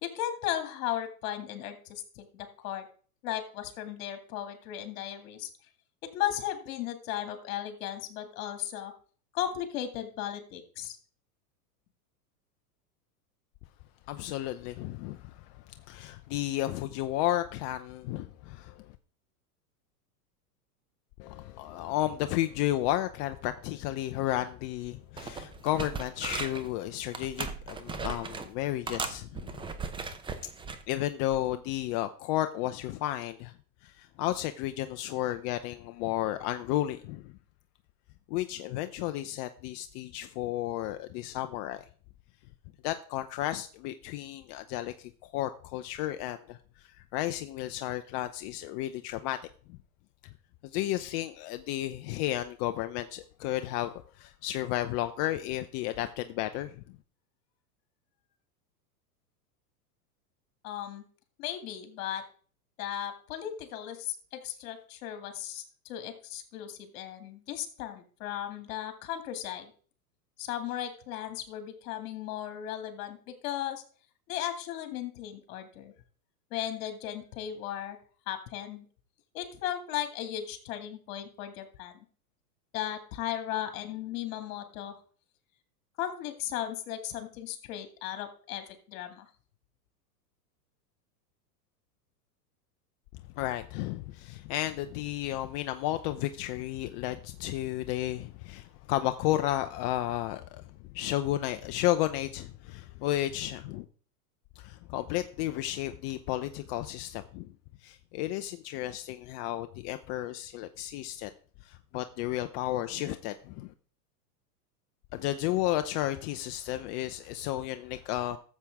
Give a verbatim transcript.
You can tell how refined and artistic the court life was from their poetry and diaries. It must have been a time of elegance but also complicated politics. Absolutely. The uh, Fujiwara clan, um, the Fujiwara clan practically ran the government through uh, strategic um, um, marriages. Even though the uh, court was refined, outside regions were getting more unruly, which eventually set the stage for the samurai. That contrast between a delicate court culture and rising military clans is really dramatic. Do you think the Heian government could have survived longer if they adapted better? Um, Maybe, but the political ex- structure was too exclusive and distant from the countryside. Samurai clans were becoming more relevant because they actually maintained order. When the Genpei War happened, it felt like a huge turning point for Japan. The Taira and Mimamoto conflict sounds like something straight out of epic drama. Right. And the uh, Minamoto victory led to the Kamakura uh, shogunate, shogunate, which completely reshaped the political system. It is interesting how the emperor still existed, but the real power shifted. The dual authority system is so unique. Uh,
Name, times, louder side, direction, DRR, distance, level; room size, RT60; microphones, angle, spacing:
voice 1, 0.0-2.9 3.2-5.5 6.1-8.9 9.3-11.0 60.6-61.0 61.4-62.2 62.8-69.7 70.4-73.8 74.3-75.9 76.5-78.0 78.3-78.9 79.3-82.0 82.7-85.0 86.0-89.3, left 11 dB, 55° left, 8 dB, 2.1 m, -36 dB
voice 2, 14.1-18.9 21.2-29.5 30.9-33.5 33.8-37.3 38.3-41.8 42.8-46.6 46.8-49.4 50.6-56.8 93.4-100.6 100.9-103.8 104.6-107.5 107.8-111.3 111.6-113.7 115.1-118.4, left 14 dB, 35° left, 9 dB, 0.5 m, -33 dB
sound 1, 24.7-24.9 25.2-26.7 27.1-28.5 28.9-30.8 31.3-31.5, right 4 dB, 10° right, 0.7 m, -37 dB
12.5 x 7.3 x 3.4 m, 0.42 s
hypercardioid pair, 110°, 48 cm